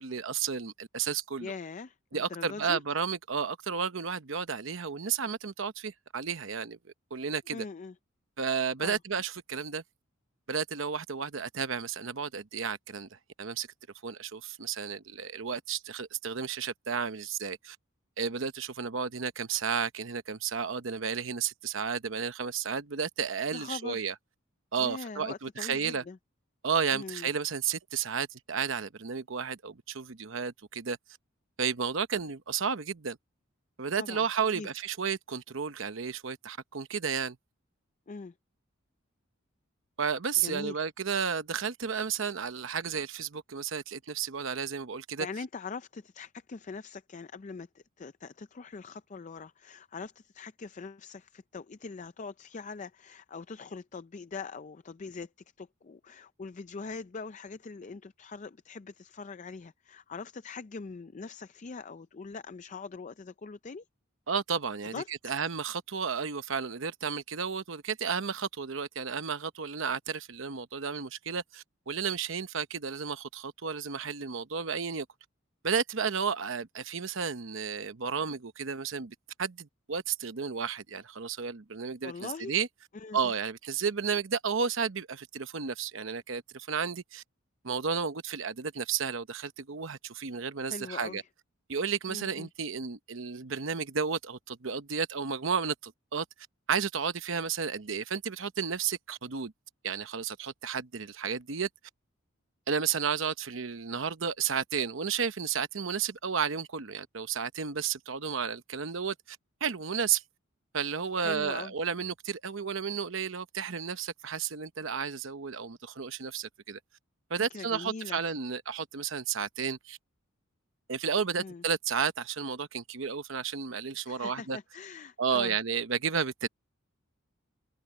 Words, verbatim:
لأصل الم الأساس كلّه. ياه! دي أكتر للدرجة بقى دي! برامج آه، أكتر برامج الواحد بيقعد عليها والناس عامةً بتقعد فيها عليها يعني ب كلّنا كده. إمم، إمم. فبدأت آه. بقى أشوف الكلام ده، بدأت اللي هو واحدة، واحدة أتابع مثلًا أنا باقعد قد إيه على الكلام ده، يعني بامسك التليفون أشوف مثلًا ال الوقت اشتخ استخدام الشاشة بتاعي عامل إزاي، آآ بدأت أشوف أنا باقعد هنا كام ساعة، كان هنا كام ساعة، آه، ده أنا بقى لي هنا ست ساعات، ده بقى لي هنا خمس ساعات، بدأت يا أقلل خبر! شوية. آه، ياه! فطبعًا أنتِ وقت طويل متخيّلة جدًا. آه، يعني إمم. متخيّلة مثلًا ست ساعات أنتِ قاعدة على برنامج واحد أو بتشوفي فيديوهات وكده، فالموضوع كان بيبقى صعب جدًا. فبدأت اللي هو طبعًا، أحاول أكيد. يبقى في شوية control عليه، شوية تحكُّم كده يعني. إمم. فبس يعني جميل. بعد كده دخلت بقى مثلًا على حاجة زي الفيسبوك مثلًا، لقيت نفسي باقعد عليها زي ما باقول كده. يعني أنت عرفت تتحكم في نفسك يعني قبل ما ت ت ت تروح للخطوة اللي وراها، عرفت تتحكم في نفسك في التوقيت اللي هتقعد فيه على أو تدخل التطبيق ده أو تطبيق زي التيك توك و والفيديوهات بقى والحاجات اللي أنت بتحر بتحب تتفرج عليها، عرفت تحجم نفسك فيها أو تقول لأ مش هاقعد الوقت ده كله تاني؟ آه طبعًا، يعني دي كانت قدرت؟ أهم خطوة أيوه فعلًا قدرت أعمل كدهوّة، ودي كانت أهم خطوة دلوقتي، يعني أهم خطوة إن أنا أعترف إن أنا الموضوع ده عامل مشكلة، وإن أنا مش هينفع كده، لازم آخُد خطوة، لازم أحِل الموضوع بأيًا يكن. بدأت بقى اللي هو أبقى في مثلًا برامج وكده مثلًا بتحدد وقت استخدام الواحد، يعني خلاص هو البرنامج ده والله! بتنزّليه إمم. آه، يعني بتنزّلي البرنامج ده أو هو ساعات بيبقى في التليفون نفسه، يعني أنا كان التليفون عندي الموضوع ده موجود في الإعدادات نفسها، لو دخلتِ جوّه هتشوفيه من غير ما أنزّل حلو حاجة. أوي. يقول لِك إمم، مثلًا إمم. أنتِ إن البرنامج دوّة أو التطبيقات ديّة أو مجموعة من التطبيقات عايزة تقعدي فيها مثلًا قد إيه، فأنتِ بتحطّي لنفسِك حدود، يعني خلاص هتحطّي حد للحاجات ديّة، أنا مثلًا عايز أقعد في النهارده ساعتين، وأنا شايف إن ساعتين مناسب أوي على اليوم كلّه، يعني لو ساعتين بس بتقعدوا على الكلام دوّة حلو مناسب، فاللي هو حلو أوي. ولا منّه كتير أوي ولا منّه قليل، اللي هو بتحرم نفسك فحاسس إن أنت لأ عايز أزوّد أو ما تخنقش نفسك في كده. بدأت فكرة إن أنا أحط جميلة. فعلًا أحط مثلًا ساعتين، يعني في الأول بدأت إمم. بثلاث ساعات عشان الموضوع كان كبير أوي، فأنا عشان ما أقللش مرّة واحدة آه، آه. يعني باجيبها بالت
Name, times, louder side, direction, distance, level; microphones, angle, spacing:
voice 1, 0.0-1.5 2.1-6.8 7.1-7.6 8.4-9.8 10.5-13.7 14.0-17.8 18.2-24.1 24.7-26.0 26.6-31.0 31.6-33.2 33.8-37.4 40.0-45.3 64.3-75.1 75.6-82.7 83.1-87.2 87.6-91.2 91.7-96.2 96.7-99.5 99.8-101.7 102.7-110.2 110.7-116.8 117.3-120.0 120.9-124.6 125.2-126.5, right 6 dB, 65° right, 0.8 m, -32 dB
voice 2, 1.4-2.8 7.5-7.9 8.8-9.0 23.5-24.1 24.8-26.2 26.9-27.3 34.0-34.3 34.5-34.7 38.1-38.3 40.4-40.8 45.2-55.3 55.6-63.8 64.9-65.3 82.0-82.5 82.9-83.3 90.6-91.2 92.1-92.5 111.2-111.7 117.4-118.2 121.4-121.6 124.0-125.6, left 4 dB, 35° left, 0.4 m, -42 dB
head